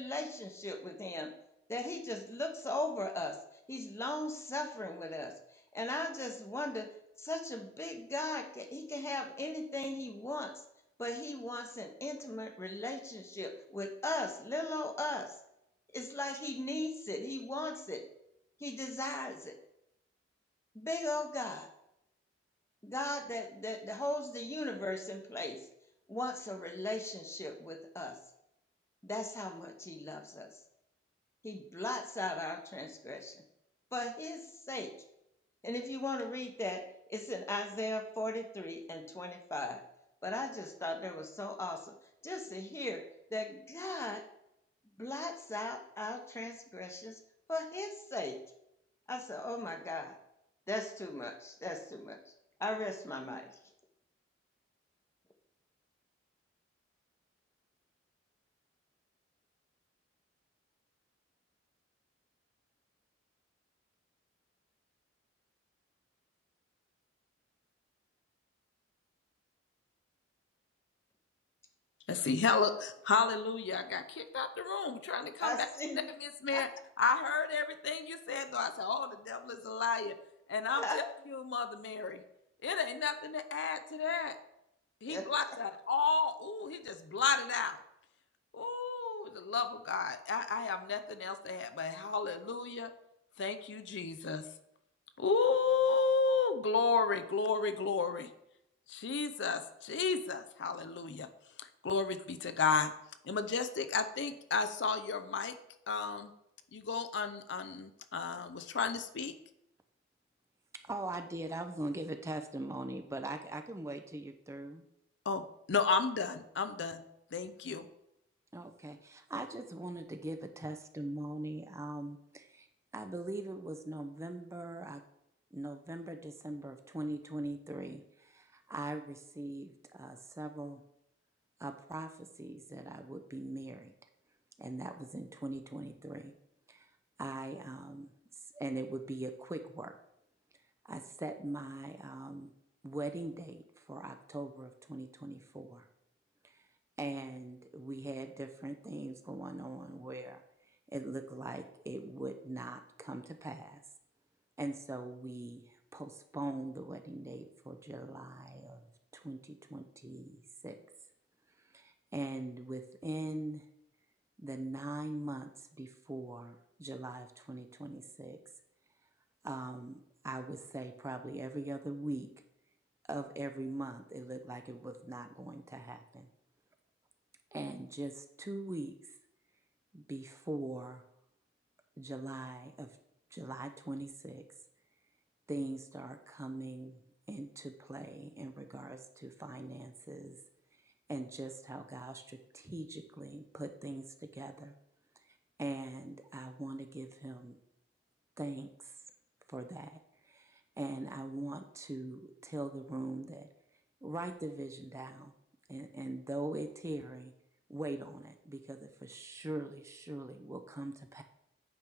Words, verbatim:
relationship with him that he just looks over us. He's long suffering with us. And I just wonder, such a big God, he can have anything he wants, but he wants an intimate relationship with us, little old us. It's like he needs it. He wants it. He desires it. Big old God. God that, that holds the universe in place wants a relationship with us. That's how much he loves us. He blots out our transgression for his sake. And if you want to read that, it's in Isaiah forty-three and twenty-five. But I just thought that was so awesome just to hear that God blots out our transgressions for his sake. I said, oh my God, that's too much. That's too much. I rest my mic. Let's see. Hello, hallelujah. I got kicked out the room trying to come I back see. to Miss Mary. I heard everything you said, though. I said, oh, the devil is a liar. And I'm telling you, Mother Mary, it ain't nothing to add to that. He blocked that all. Ooh, he just blotted out. Ooh, the love of God. I, I have nothing else to add, but hallelujah. Thank you, Jesus. Ooh, glory, glory, glory. Jesus, Jesus. Hallelujah. Glory be to God. And Majestic, I think I saw your mic. Um, you go on, on uh, was trying to speak. Oh, I did. I was going to give a testimony, but I, I can wait till you're through. Oh, no, I'm done. I'm done. Thank you. Okay. I just wanted to give a testimony. Um, I believe it was November, uh, November, December of twenty twenty-three. I received uh, several uh, prophecies that I would be married, and that was in twenty twenty-three. I um, and it would be a quick work. I set my um, wedding date for October of twenty twenty-four. And we had different things going on where it looked like it would not come to pass. And so we postponed the wedding date for July of twenty twenty-six. And within the nine months before July of twenty twenty-six, um, I would say probably every other week of every month, it looked like it was not going to happen. And just two weeks before July of July twenty-sixth, things start coming into play in regards to finances and just how God strategically put things together. And I want to give him thanks for that. And I want to tell the room that write the vision down. And, and though it tarry, wait on it, because it for surely, surely will come to pass.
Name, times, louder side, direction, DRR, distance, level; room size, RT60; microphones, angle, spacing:
voice 1, 0.0-1.3 1.7-3.4 3.7-5.3 5.7-6.9 7.2-10.5 11.0-15.4 15.9-18.0 18.6-19.5 20.7-21.7 22.8-25.6 26.1-28.2 29.0-30.5 31.4-33.4 33.9-34.9 35.6-36.8 37.1-39.8 40.2-41.9 42.2-43.0 43.3-44.2 45.0-47.2 47.5-48.4 49.1-50.2 50.7-52.2 52.6-53.5 75.4-76.0 76.5-76.6 80.8-81.1 85.1-85.6, left 1 dB, 15° left, 5 dB, 0.8 m, -38 dB
voice 2, 72.1-75.6 76.2-76.7 77.0-80.2 80.5-81.0 81.3-82.2 82.6-84.4 85.0-87.8 88.5-92.9 93.4-94.4 95.2-98.3 98.9-101.3 101.6-102.9 103.2-105.5 105.9-106.3 106.7-109.3 115.3-117.0 117.3-117.9, left 5 dB, 70° left, 11 dB, 0.6 m, -32 dB
voice 3, 110.8-114.8 118.5-122.7 122.9-125.0 125.5-130.8 131.6-133.9 134.6-136.3 136.7-136.9 137.2-138.1 138.5-139.9 140.9-142.5 142.8-145.9 146.4-146.7 147.0-150.4 150.9-153.8 154.6-158.8 159.1-160.8 161.6-163.6 164.4-168.4 169.4-172.3 173.1-176.3 177.5-179.1 179.9-181.0 182.0-182.9 183.3-184.4 185.5-187.0 187.3-190.4 191.1-194.7 195.6-197.6 198.4-198.9 199.5-200.0 200.2-203.5 204.0-205.3 205.7-207.3 207.7-211.2, right 1 dB, 15° right, 7 dB, 0.5 m, -42 dB
8.6 x 3.5 x 6.0 m, 0.80 s
head